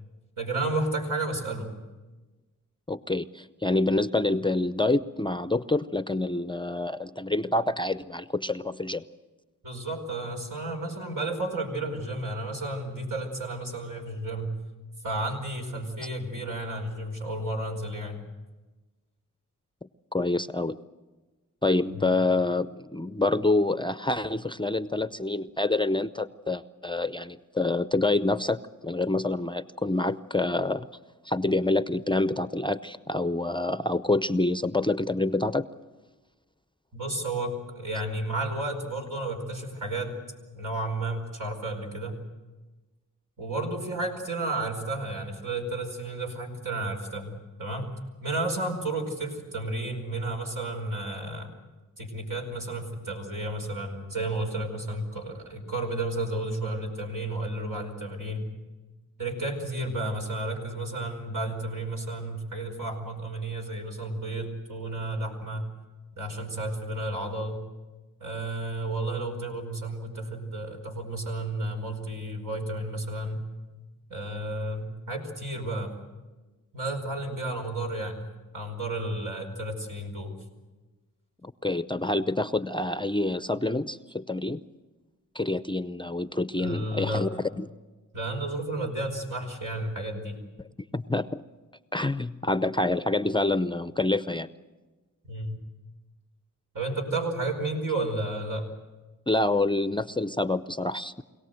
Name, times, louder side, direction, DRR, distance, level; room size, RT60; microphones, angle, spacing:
voice 1, 0.4-1.7 9.6-14.5 15.0-18.2 21.9-22.1 36.9-40.2 40.5-42.2 43.4-47.9 48.2-51.5 52.0-58.5 59.2-65.7 66.2-67.6 68.2-73.4 74.1-75.9 76.7-78.2 78.5-80.3 86.6-87.3 88.1-90.4 95.2-95.6 96.7-98.7, right 2 dB, 70° right, 1 dB, 5.2 m, -32 dB
voice 2, 2.9-9.1 20.1-20.8 21.6-30.9 31.2-35.7 81.4-84.6 85.3-87.3 87.6-87.7 90.6-90.7 90.9-91.4 91.9-94.5 99.3-101.2, left 2 dB, 15° left, 12 dB, 0.6 m, -27 dB
25.0 x 17.5 x 7.9 m, 1.2 s
cardioid pair, 55°, 33 cm